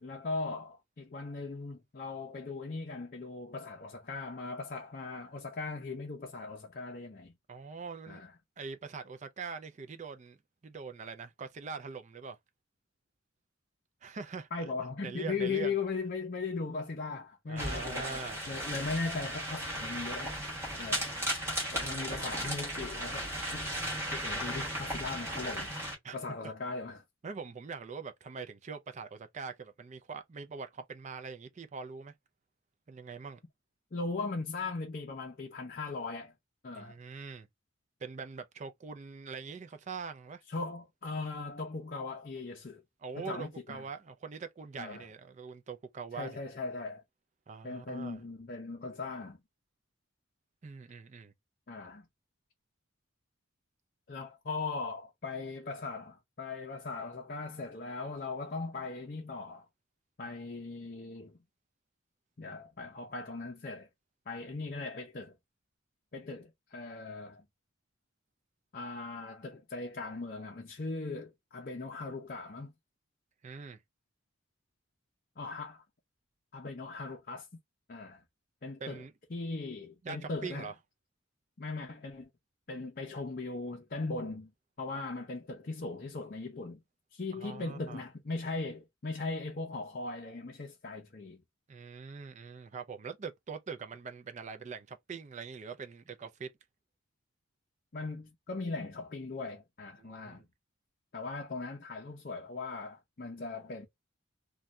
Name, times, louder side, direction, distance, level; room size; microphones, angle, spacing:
voice 1, 0.0-7.3 8.1-8.3 14.5-20.4 20.8-21.1 21.7-23.7 24.1-25.7 26.1-27.0 33.9-36.3 36.6-37.0 40.5-42.8 43.2-43.8 44.8-45.0 46.1-47.0 47.6-49.4 51.7-52.1 54.1-59.6 60.2-61.4 62.4-63.9 64.3-65.3 66.1-67.4 68.7-72.7 75.4-75.8 76.5-77.5 77.9-78.2 78.6-79.0 79.3-80.7 81.6-82.3 82.7-84.5 84.8-86.8 87.1-91.4 97.9-100.4 101.1-103.9, left 3 dB, 45° left, 0.6 m, -39 dB
voice 2, 7.5-8.2 8.6-10.4 10.6-12.4 14.0-14.7 15.0-15.7 17.5-18.4 20.7-21.3 21.8-22.3 26.0-26.2 27.2-32.1 32.9-33.4 36.7-37.5 38.0-40.4 43.0-46.4 47.5-48.2 50.6-51.3 73.4-73.8 78.8-79.1 80.0-80.7 87.4-88.0 91.7-96.5 100.0-100.5, right 5 dB, 35° right, 0.4 m, -43 dB
sound 1, 17.6-26.0, equal, 10° right, 1.1 m, -36 dB
2.6 x 2.3 x 3.1 m
head